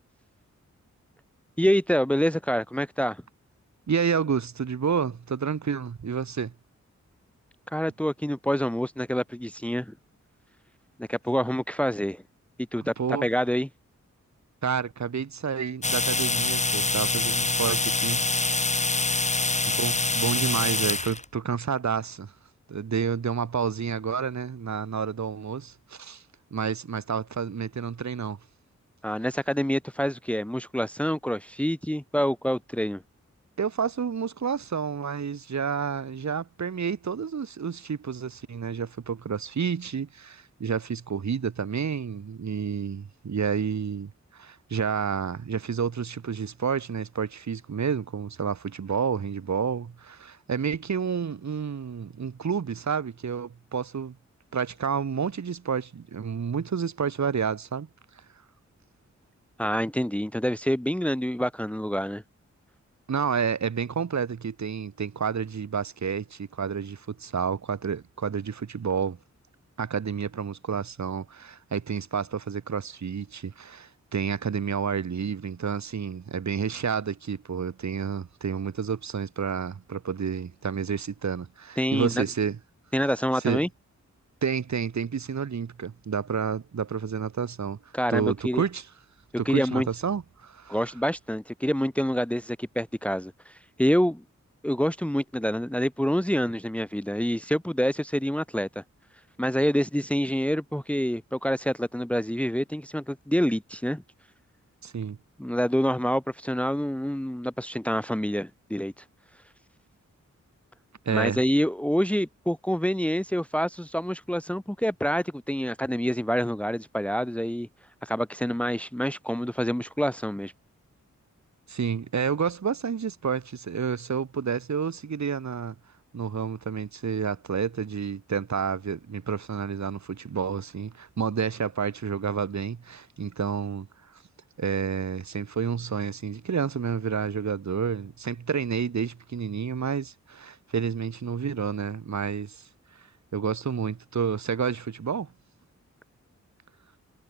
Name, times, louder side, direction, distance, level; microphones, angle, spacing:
voice 1, 1.6-3.2 7.7-9.9 11.0-12.2 12.7-12.9 13.2-13.7 29.0-33.0 59.6-62.2 81.8-82.2 82.9-83.7 87.9-88.6 89.4-89.9 90.7-93.5 93.8-94.2 94.6-98.8 99.4-104.0 105.4-109.0 111.1-117.7 118.0-120.5, equal, 5° left, 1.3 m, -27 dB
voice 2, 3.9-6.5 13.0-13.3 14.6-18.2 19.6-22.3 22.7-26.2 26.5-28.4 33.6-54.1 54.5-57.9 63.1-69.2 69.8-82.6 83.4-83.6 84.4-87.8 88.1-88.9 89.4-90.8 104.8-105.2 111.0-111.4 121.7-125.7 126.1-133.9 134.6-142.6 143.3-145.3, right 6 dB, 70° right, 3.0 m, -29 dB
sound 1, 15.8-21.3, left 3 dB, 25° left, 2.3 m, -25 dB
wide cardioid pair, 150°, 30 cm